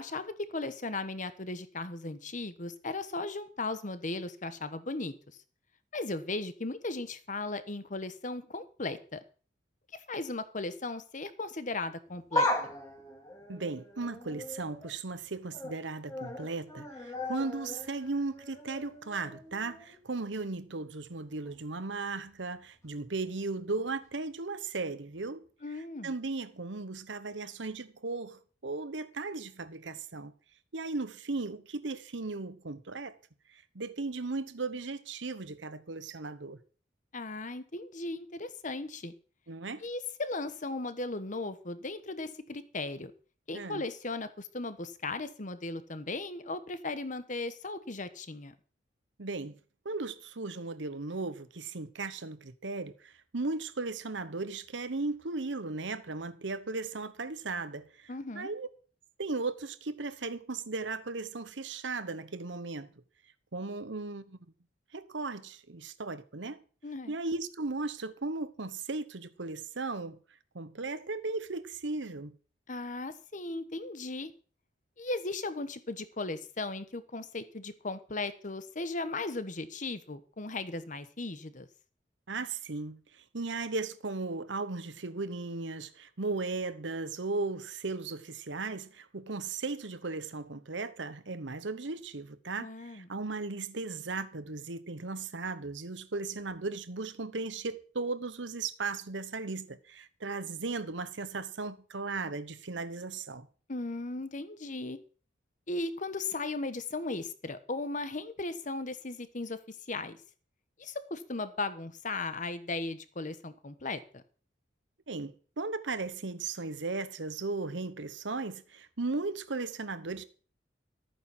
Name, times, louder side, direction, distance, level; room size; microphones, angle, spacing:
voice 1, 0.0-5.1 5.9-9.2 9.9-12.5 25.6-26.1 37.1-39.1 39.8-43.1 43.5-48.5 58.1-58.5 66.8-67.2 72.7-74.3 75.0-81.7 92.6-93.1 103.7-105.0 105.7-110.2 110.8-114.2, left 3 dB, 45° left, 1.2 m, -37 dB
sound 1, 12.1-14.9 15.3-15.8 16.1-20.0 20.3-20.4 21.4-21.5, left 1 dB, 15° left, 2.3 m, -37 dB
voice 2, 13.5-25.4 25.7-30.3 30.7-33.2 33.5-36.6 39.5-39.8 43.5-43.8 49.2-49.6 49.8-58.7 59.2-62.9 63.5-64.4 64.9-66.6 67.1-70.2 70.5-72.3 82.3-83.0 83.3-103.5 115.1-120.2, right 3 dB, 80° right, 1.1 m, -36 dB
13.5 x 9.1 x 5.8 m
head